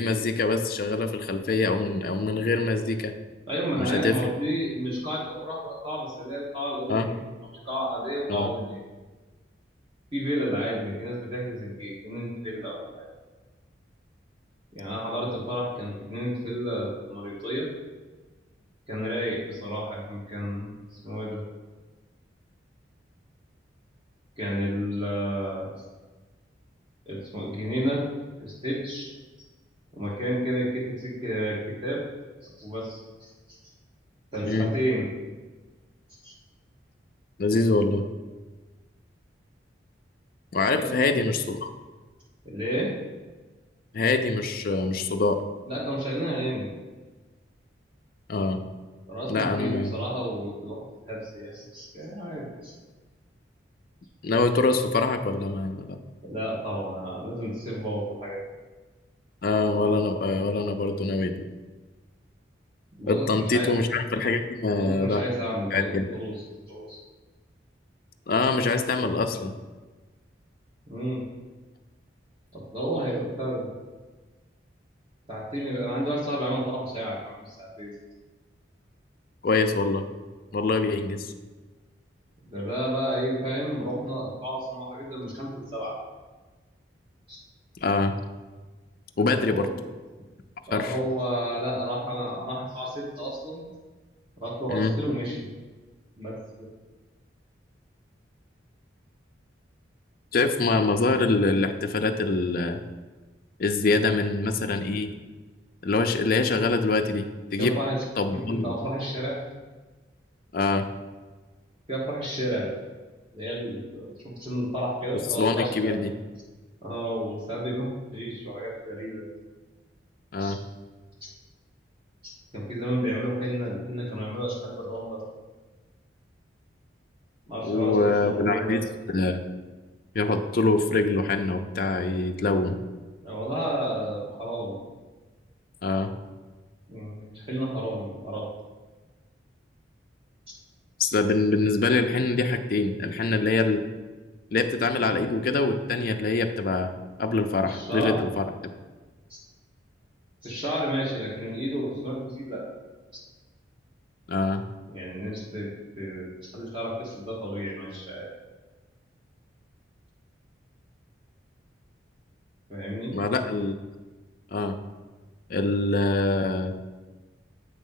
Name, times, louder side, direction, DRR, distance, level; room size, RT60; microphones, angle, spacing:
voice 1, 0.0-3.1 3.8-4.2 6.9-7.1 8.3-8.5 34.4-34.7 37.4-38.0 40.5-41.7 43.9-45.4 48.3-48.6 49.3-49.9 54.2-56.0 59.4-61.5 63.1-65.2 65.7-66.2 68.3-69.5 79.4-80.0 80.5-81.3 87.8-88.1 89.2-89.7 90.7-91.0 94.7-94.9 100.3-102.8 103.6-105.1 105.8-107.8 108.2-108.7 110.5-110.9 115.3-116.1 120.3-120.6 127.7-128.8 129.1-129.4 130.1-132.8 135.8-136.1 141.0-143.8 144.5-146.9 147.2-148.4 154.3-154.6 163.1-163.7 164.5-164.8 165.5-166.7, left 3 dB, 50° left, 6 dB, 0.4 m, -24 dB
voice 2, 3.5-7.2 7.5-8.8 10.1-13.1 14.7-17.7 18.9-21.4 24.4-25.7 27.1-28.0 28.4-29.1 29.9-32.1 32.4-33.3 34.3-35.0 36.2-36.3 40.7-40.9 42.4-42.9 45.7-46.7 49.1-52.7 56.2-58.4 63.0-63.8 64.8-66.4 66.7-67.0 70.9-71.2 72.5-73.7 75.3-77.9 82.4-86.0 87.3-87.4 89.4-89.7 90.7-93.6 94.4-95.5 96.2-96.7 107.6-108.0 108.5-109.4 111.9-112.8 113.3-116.0 116.8-119.3 120.4-120.5 122.5-125.2 127.5-128.8 133.2-134.8 136.9-138.5 147.6-148.2 149.3-149.4 150.4-152.6 154.9-155.7 156.0-158.3 162.7-163.2, equal, 25° right, -5 dB, 1.3 m, -31 dB
8.2 x 3.1 x 5.5 m, 1.3 s
head